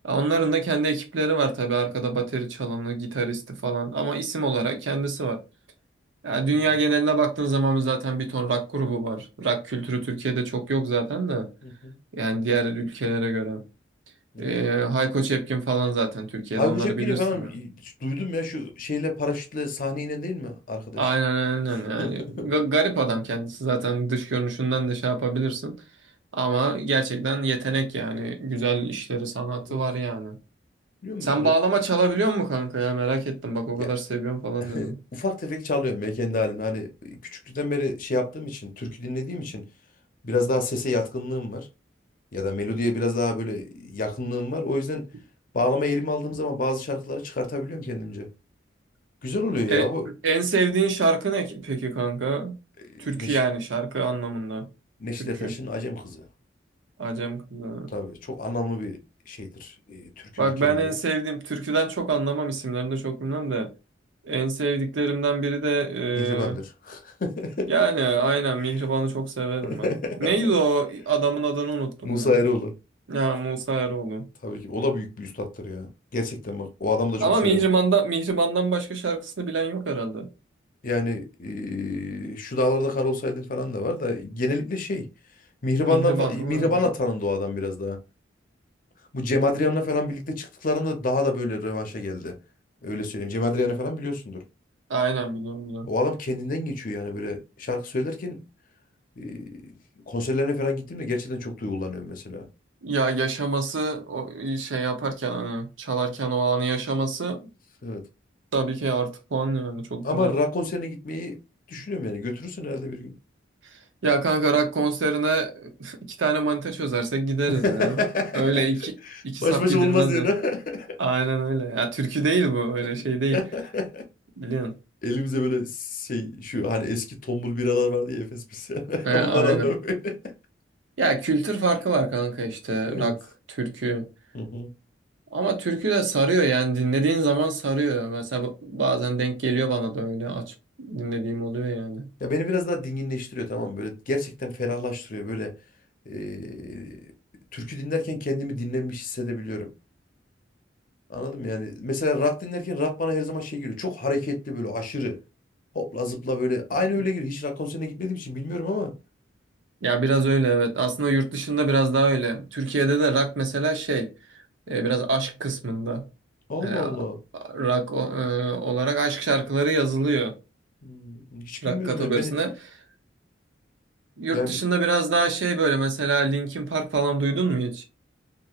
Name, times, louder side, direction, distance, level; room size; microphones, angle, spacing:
voice 1, 0.0-5.4 6.2-11.5 12.1-13.6 14.4-17.5 21.0-25.7 26.3-30.4 31.2-35.0 49.7-49.9 50.2-52.6 53.0-54.7 55.2-55.5 57.0-57.9 60.4-63.7 64.2-66.6 67.7-69.9 70.2-72.3 73.1-74.3 77.2-80.3 85.9-86.8 94.9-95.9 102.8-107.4 108.5-110.3 114.0-118.0 118.3-118.9 119.2-120.3 121.0-123.4 124.4-124.8 129.0-129.7 131.0-133.2 133.5-134.1 135.3-142.1 159.8-164.1 164.7-166.0 166.6-166.9 167.5-170.3 171.6-172.5 174.2-177.8, right 4 dB, 90° right, 0.7 m, -25 dB
voice 2, 11.6-12.0 14.3-14.6 16.5-21.0 22.0-22.5 29.7-29.8 31.0-31.5 33.8-33.9 34.6-39.6 40.2-41.7 42.3-45.1 45.5-48.3 49.2-50.1 53.1-53.4 55.0-56.2 57.9-59.0 59.3-60.9 66.1-67.7 69.6-70.4 72.0-72.7 74.4-77.6 80.8-85.1 85.6-88.0 89.1-92.4 92.8-94.4 95.8-98.5 99.2-99.6 100.1-102.5 107.8-108.0 110.0-111.4 111.7-113.1 117.4-118.6 119.1-121.0 123.3-124.1 125.0-130.2 132.9-133.1 134.3-134.7 142.2-145.5 146.1-147.0 147.5-149.7 151.1-155.2 155.7-158.9 166.5-167.2 170.8-172.3 174.3-174.6, left 2 dB, 45° left, 0.6 m, -28 dB
2.8 x 2.6 x 2.4 m
head